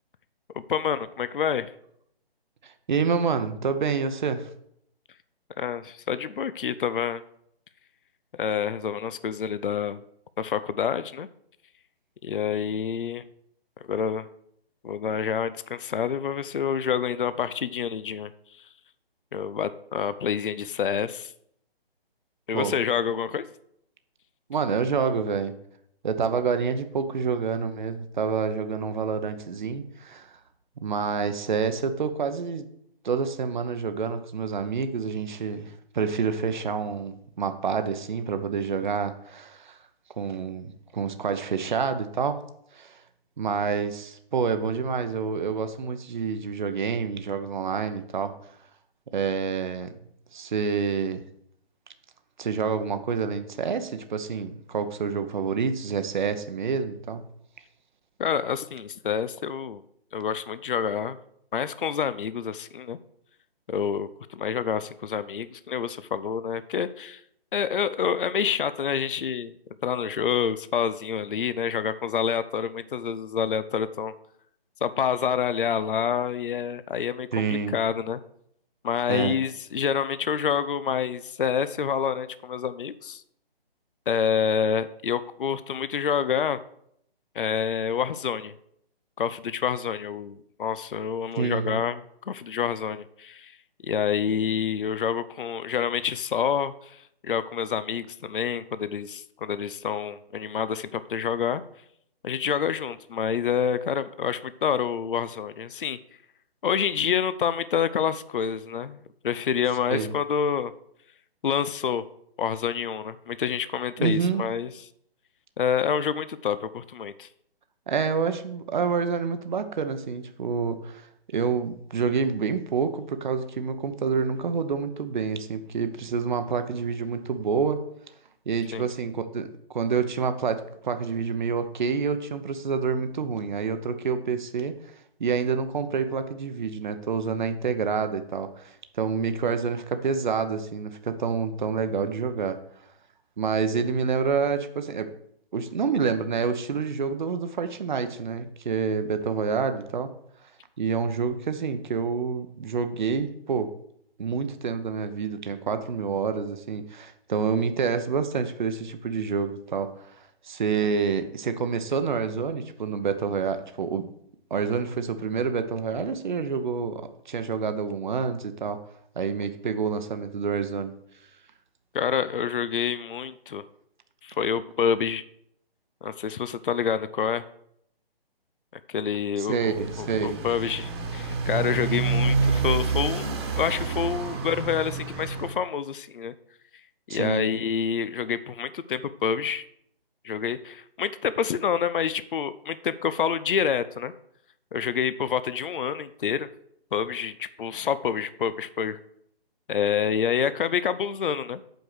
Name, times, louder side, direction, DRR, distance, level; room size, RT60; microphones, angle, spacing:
voice 1, 0.5-1.7 5.6-7.2 8.4-10.0 10.4-11.3 12.2-13.2 13.9-14.3 14.8-18.3 19.3-21.3 22.5-23.4 58.2-59.8 60.1-61.2 61.5-63.0 63.7-67.2 67.5-69.5 69.8-74.1 74.8-78.2 78.8-83.2 84.1-86.6 87.4-88.5 89.2-92.0 92.3-93.5 93.8-101.6 102.2-106.0 106.6-110.7 111.4-112.0 112.4-114.7 115.6-117.3 128.7-128.9 171.9-173.6 174.2-175.2 176.0-177.4 178.9-183.3 183.5-186.3 187.1-189.6 190.2-194.1 194.7-196.5 196.9-199.0 199.7-201.6, left 7 dB, 60° left, 15 dB, 0.5 m, -27 dB
voice 2, 2.6-4.5 22.5-22.7 24.5-25.5 26.0-30.3 30.8-32.7 33.0-39.8 40.2-42.4 42.7-43.0 43.4-48.3 49.1-49.9 50.3-51.2 52.4-57.2 77.3-77.8 79.1-79.4 91.4-91.8 109.9-110.1 114.0-114.5 117.9-121.1 121.3-127.8 128.5-129.5 129.7-134.8 135.2-142.6 143.4-145.1 145.5-150.1 150.8-153.7 154.2-159.9 160.4-164.1 164.5-167.0 167.3-168.8 169.2-170.9 179.4-180.4 187.1-187.5, right 5 dB, 50° right, 9 dB, 0.9 m, -28 dB
Motorcycle, 179.5-185.6, right 4 dB, 25° right, 1.3 m, -28 dB
7.9 x 4.6 x 6.6 m, 0.70 s
figure-of-eight pair, 155°, 31 cm